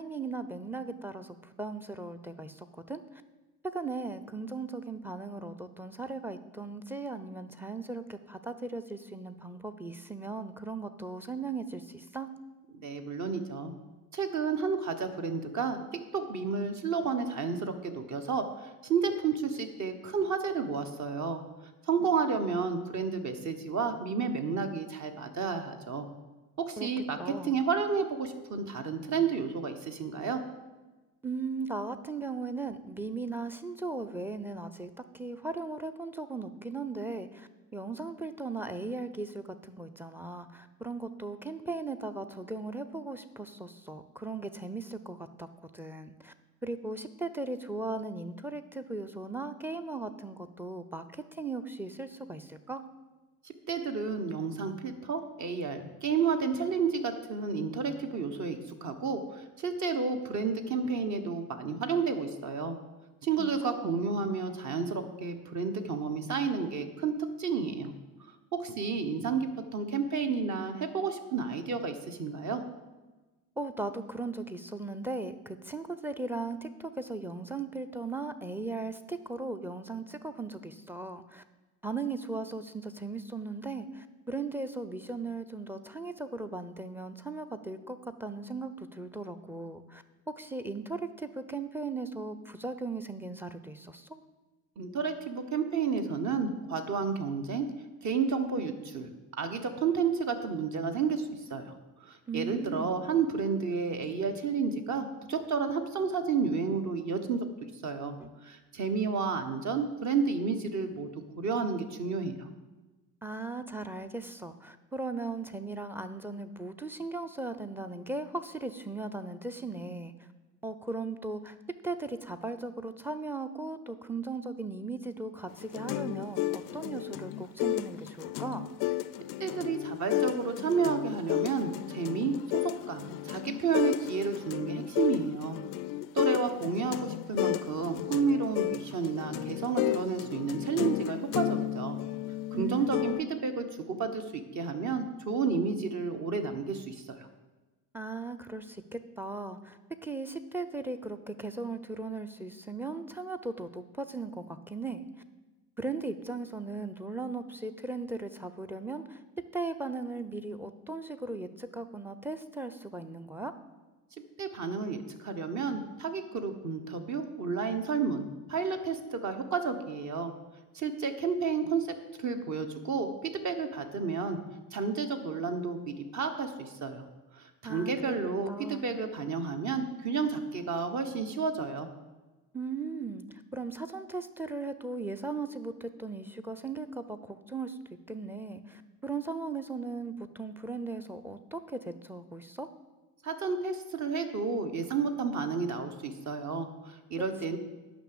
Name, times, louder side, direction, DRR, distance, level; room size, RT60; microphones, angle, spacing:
voice 1, 0.0-3.2 3.7-12.3 26.8-26.9 27.2-27.6 31.2-45.5 45.7-46.3 46.6-52.8 63.4-64.1 73.6-81.4 81.8-94.2 102.3-103.0 108.2-108.3 113.2-120.1 120.6-121.6 121.8-128.7 142.5-143.1 147.9-155.1 155.8-159.2 159.5-163.5 177.6-178.2 178.5-178.9 182.5-183.2 183.5-187.8 188.1-192.7, right 3 dB, 5° right, 9 dB, 0.6 m, -38 dB
voice 2, 12.8-13.7 14.1-15.8 16.1-18.4 18.8-21.4 21.9-26.1 26.6-27.2 27.4-30.4 53.4-62.8 63.2-67.9 68.5-72.6 94.8-97.7 98.0-101.8 102.1-108.2 108.4-111.1 111.4-112.5 129.4-135.6 136.1-142.0 142.6-147.3 164.4-170.3 170.7-174.4 174.7-177.0 177.6-181.9 193.2-197.6, right 5 dB, 40° right, 7 dB, 1.3 m, -31 dB
sound 1, 125.5-143.2, left 16 dB, 45° left, 0.5 m, -33 dB
9.1 x 6.2 x 6.7 m, 1.2 s
figure-of-eight pair, 55°, 46 cm